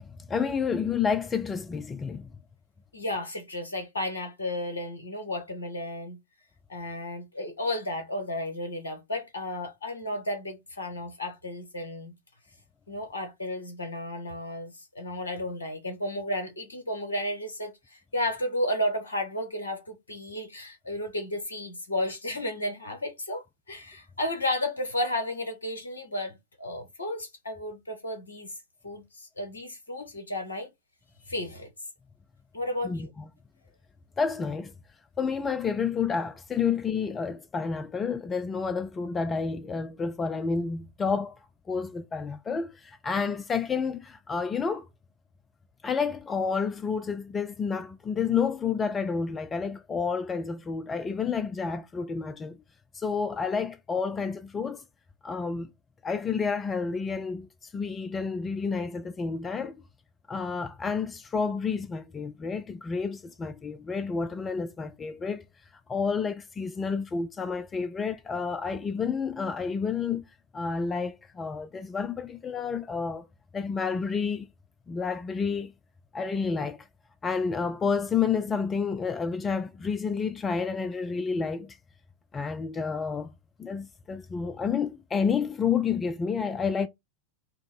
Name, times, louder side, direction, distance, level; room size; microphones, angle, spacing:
voice 1, 0.0-2.3 32.8-33.1 34.2-34.7 35.2-41.4 41.7-44.9 45.8-52.6 52.9-54.8 55.2-55.7 56.0-59.8 60.3-65.5 65.9-70.2 70.5-73.3 73.5-74.5 74.9-75.7 76.1-76.9 77.2-81.8 82.3-83.3 83.6-86.9, left 5 dB, 20° left, 0.3 m, -30 dB
voice 2, 2.9-6.2 6.7-12.1 12.9-28.5 28.8-30.7 31.3-31.7 32.5-33.1, left 1 dB, 75° left, 1.1 m, -33 dB
4.3 x 2.0 x 4.2 m
figure-of-eight pair, 90°, 0 cm